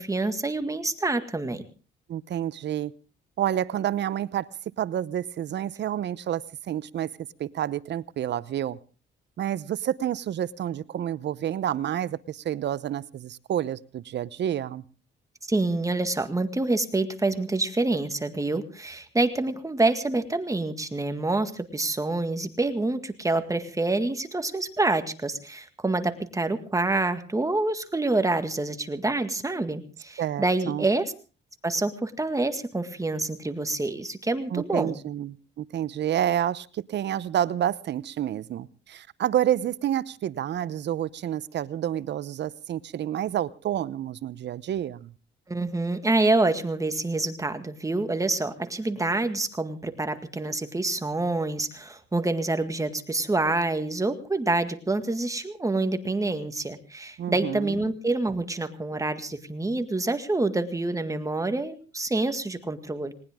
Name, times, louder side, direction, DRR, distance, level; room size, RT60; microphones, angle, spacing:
voice 1, 0.0-1.6 15.5-31.1 31.6-35.0 45.5-63.1, right 2 dB, 15° right, 9 dB, 1.9 m, -27 dB
voice 2, 2.1-2.9 3.4-4.5 4.8-7.1 7.4-8.8 9.4-14.8 30.2-30.9 34.5-45.1 57.2-57.8, right 11 dB, 65° right, 18 dB, 0.8 m, -29 dB
19.5 x 19.0 x 3.6 m, 0.35 s
cardioid pair, 90°, 20 cm